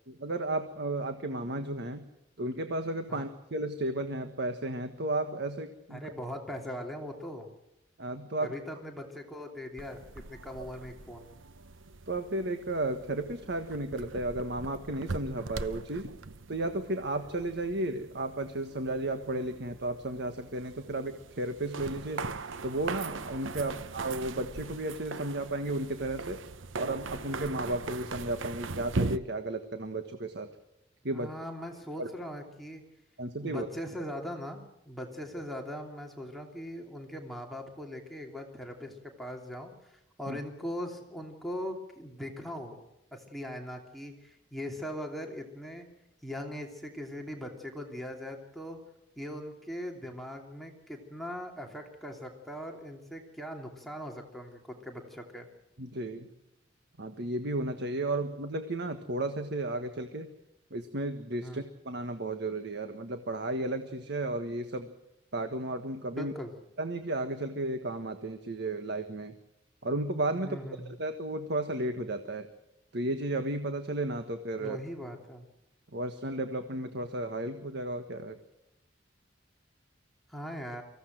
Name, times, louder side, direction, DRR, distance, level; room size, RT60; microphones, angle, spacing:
voice 1, 0.1-2.0 2.4-6.0 8.0-8.5 10.6-10.7 12.1-16.1 16.5-22.2 22.6-26.4 26.8-30.5 31.0-31.3 32.0-32.1 33.2-33.7 40.3-40.4 55.8-56.3 57.0-60.3 60.7-64.9 65.3-66.3 66.8-69.3 69.8-72.5 72.9-74.8 75.9-78.4, right 2 dB, 60° right, 7 dB, 1.5 m, -33 dB
voice 2, 5.9-7.5 8.4-11.3 31.1-32.8 33.4-34.6 34.9-42.8 43.1-45.9 46.2-48.8 49.2-55.5 61.4-61.6 66.1-66.5 70.4-71.0 74.6-75.5 80.3-80.8, equal, ahead, 1 dB, 2.8 m, -40 dB
sound 1, 9.8-29.2, right 3 dB, 85° right, 0.8 m, -40 dB
24.5 x 16.0 x 7.9 m, 0.90 s
head